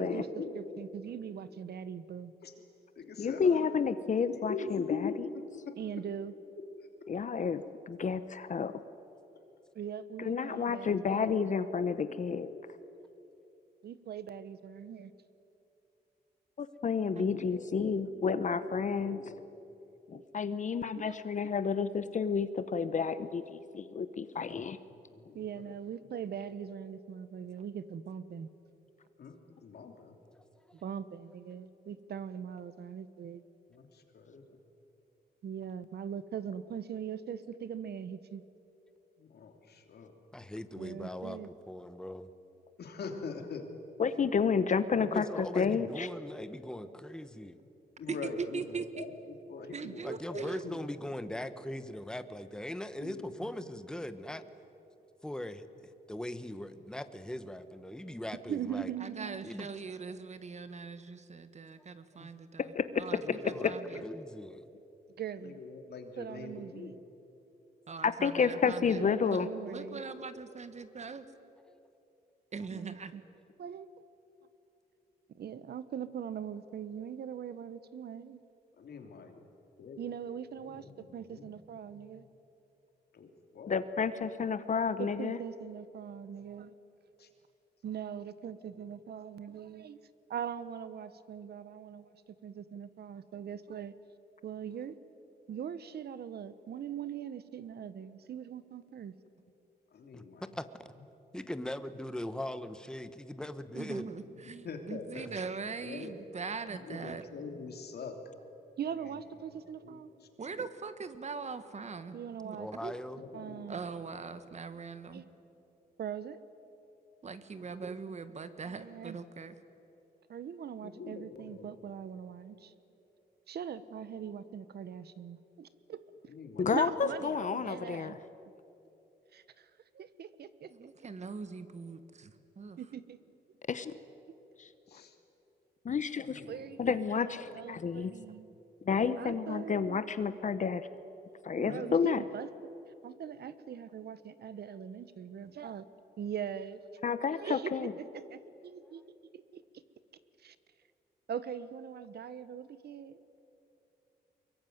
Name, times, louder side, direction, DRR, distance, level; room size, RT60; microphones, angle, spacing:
voice 1, 0.0-0.8 2.4-2.5 2.9-5.8 12.1-12.6 17.3-19.4 24.6-25.5 29.2-30.2 33.7-34.6 39.2-40.1 42.8-43.7 46.3-46.4 48.0-50.8 52.1-52.2 53.0-53.5 63.3-64.1 65.4-67.0 78.8-79.4 79.8-80.0 80.6-81.5 81.9-82.2 83.1-83.8 87.2-87.3 99.9-100.4 104.3-105.3 105.8-106.1 106.7-108.2 109.0-109.1 109.8-110.5 113.2-113.7 117.6-117.8 120.8-121.7 126.3-126.7 134.9-135.2 136.2-137.0 137.4-138.3 141.6-141.9, left 5 dB, 70° left, 4 dB, 3.0 m, -44 dB
voice 2, 0.5-2.3 5.8-6.3 9.7-11.3 13.8-15.1 21.0-21.2 25.3-28.5 30.8-33.4 35.4-38.4 40.8-41.5 49.8-49.9 58.5-59.5 65.2-65.6 66.2-66.9 68.6-70.0 72.7-73.2 73.6-73.9 75.3-78.4 80.0-82.2 85.0-86.7 87.8-90.0 90.3-92.1 92.4-93.9 94.4-95.0 95.5-99.1 108.8-110.1 112.1-112.7 113.3-113.8 115.1-115.2 116.0-116.4 118.6-119.2 120.3-122.7 123.5-126.0 126.7-128.2 129.3-130.9 132.8-133.2 136.5-138.5 139.2-140.1 141.6-142.5 143.0-145.9 146.2-146.8 147.3-149.0 149.3-149.6 150.4-150.6 151.3-153.2, right 8 dB, 70° right, 15 dB, 1.1 m, -41 dB
voice 3, 3.2-5.1 7.1-8.8 10.2-12.5 16.6-19.2 20.1-24.8 44.0-46.1 62.6-63.7 68.0-69.5 83.7-85.4 126.6-128.2 133.7-133.9 134.6-134.7 135.8-136.4 136.8-138.1 138.8-140.9 141.4-142.2 147.0-147.9, left 6 dB, 45° left, 13 dB, 0.9 m, -30 dB
voice 4, 40.3-41.4 41.7-42.3 45.0-47.6 50.0-54.4 55.2-55.7 56.1-58.9 59.4-59.7 62.2-62.3 63.2-64.6 100.1-100.2 100.5-100.7 101.3-104.1 112.6-113.2, left 1 dB, 5° left, 11 dB, 1.1 m, -40 dB
voice 5, 48.1-49.0 49.7-50.6 59.0-64.0 67.9-71.3 72.5-73.1 103.7-107.2 110.4-112.2 112.4-112.9 113.7-115.2 117.2-119.5 130.7-132.8, right 5 dB, 40° right, 11 dB, 1.5 m, -41 dB
24.5 x 22.5 x 9.3 m, 2.9 s
cardioid pair, 110°, 17 cm